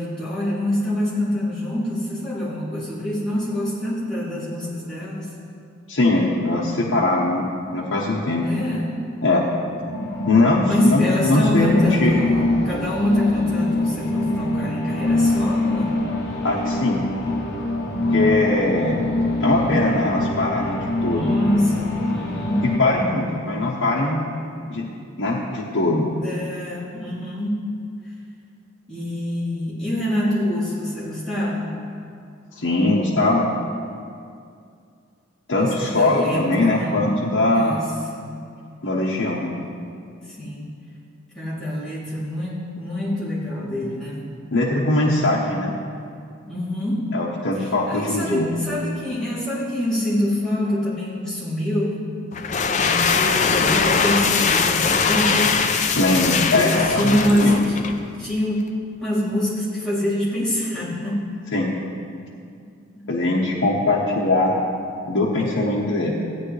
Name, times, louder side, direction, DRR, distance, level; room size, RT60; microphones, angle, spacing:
voice 1, 0.0-5.3 8.4-9.0 10.7-16.0 21.1-22.7 26.2-27.8 28.9-31.9 35.5-38.3 40.2-40.7 41.3-44.3 46.4-47.2 47.6-55.6 56.5-57.8 58.2-58.6 59.0-61.3 62.9-63.1, left 1 dB, 5° left, -11 dB, 2.9 m, -25 dB
voice 2, 5.9-7.4 7.7-8.5 9.2-9.5 10.3-12.1 16.4-17.0 18.1-19.0 19.4-21.3 22.8-24.2 24.7-24.9 25.2-26.1 32.6-33.5 35.5-37.8 38.8-39.5 44.5-45.8 47.1-48.5 56.0-57.6 61.5-61.7 63.1-64.5 65.1-66.1, left 2 dB, 70° left, -6 dB, 1.1 m, -21 dB
sound 1, 9.6-22.8, left 2 dB, 50° left, 1.2 m, -24 dB
sound 2, 52.3-58.0, left 5 dB, 35° left, 0.5 m, -21 dB
16.5 x 9.2 x 3.3 m, 2.3 s
head